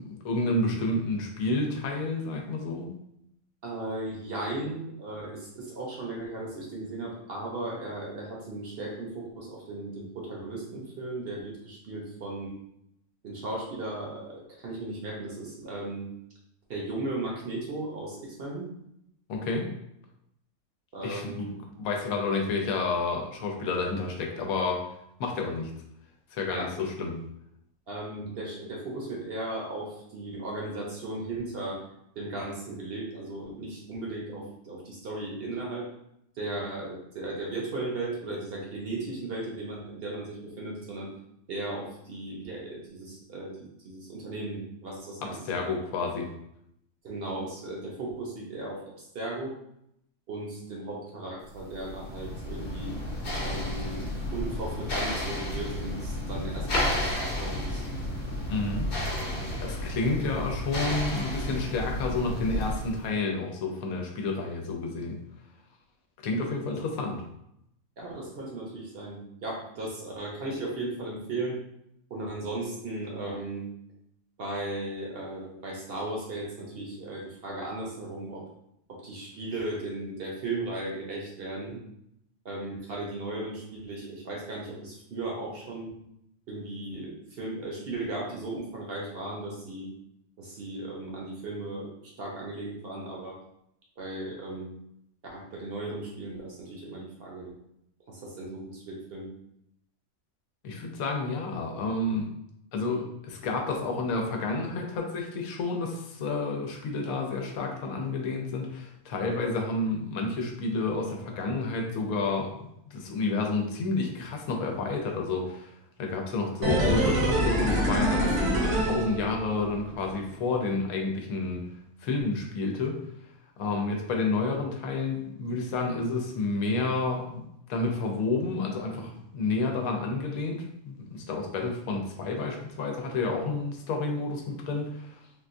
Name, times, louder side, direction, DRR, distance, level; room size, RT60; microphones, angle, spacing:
voice 1, 0.0-2.9 19.3-19.7 21.0-21.5 21.8-24.9 25.2-25.7 26.3-27.2 45.2-46.3 58.5-58.9 59.4-65.2 66.2-67.2 100.6-102.3 102.7-115.7 116.0-121.6 122.0-123.0 123.6-127.4 127.7-135.2, left 3 dB, 90° left, 2 dB, 1.1 m, -30 dB
voice 2, 3.6-12.6 13.2-16.1 16.7-18.7 20.9-21.5 26.5-26.9 27.9-31.8 32.2-35.9 36.4-41.1 41.5-45.7 47.0-49.6 50.3-52.9 53.4-57.8 66.7-66.8 68.0-71.6 72.1-73.6 74.4-78.4 78.9-81.8 82.4-85.9 86.5-89.9 90.4-93.4 94.0-94.7 95.3-97.5 98.1-99.3, right 2 dB, 55° right, -2 dB, 0.8 m, -36 dB
sound 1, 51.6-63.1, left 1 dB, 50° left, 0.9 m, -32 dB
sound 2, 116.6-119.7 120.0-120.1, right 1 dB, 80° right, 1.3 m, -25 dB
3.7 x 2.3 x 2.5 m, 0.78 s
omnidirectional pair, 1.4 m